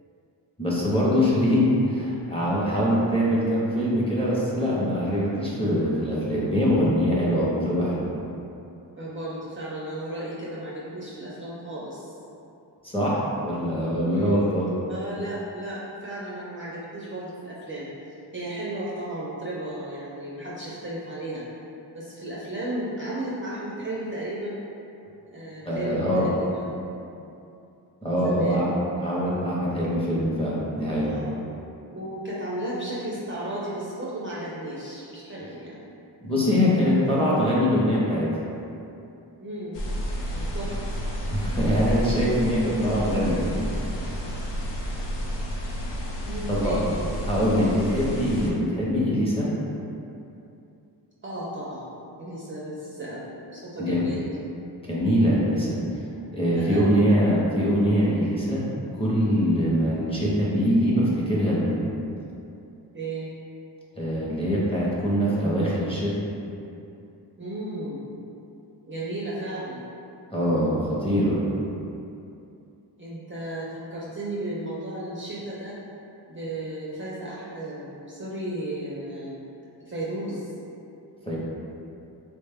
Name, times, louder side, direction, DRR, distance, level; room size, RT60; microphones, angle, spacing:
voice 1, 0.6-8.1 12.8-14.7 25.6-26.4 28.0-28.7 29.0-31.1 36.2-38.4 41.3-43.6 46.5-46.8 47.2-49.5 53.8-54.0 54.8-55.8 56.3-58.6 58.9-61.8 63.9-66.1 70.3-71.4 81.3-81.4, equal, 15° left, -7 dB, 0.6 m, -23 dB
voice 2, 9.0-12.1 14.0-14.5 14.9-17.9 18.3-21.4 21.9-24.6 25.3-26.7 28.2-28.7 31.0-31.5 31.9-35.8 39.4-39.8 40.3-41.0 46.2-47.0 51.2-51.9 52.2-54.2 55.6-55.7 56.5-57.0 62.9-63.3 67.4-68.0 68.8-69.9 73.0-75.8 76.3-79.5 79.9-80.4, right 1 dB, 30° right, -7 dB, 0.4 m, -34 dB
sound 1, 39.7-48.5, equal, 80° left, 0.6 m, -30 dB
3.8 x 2.1 x 3.4 m, 2.7 s
wide cardioid pair, 160°, 43 cm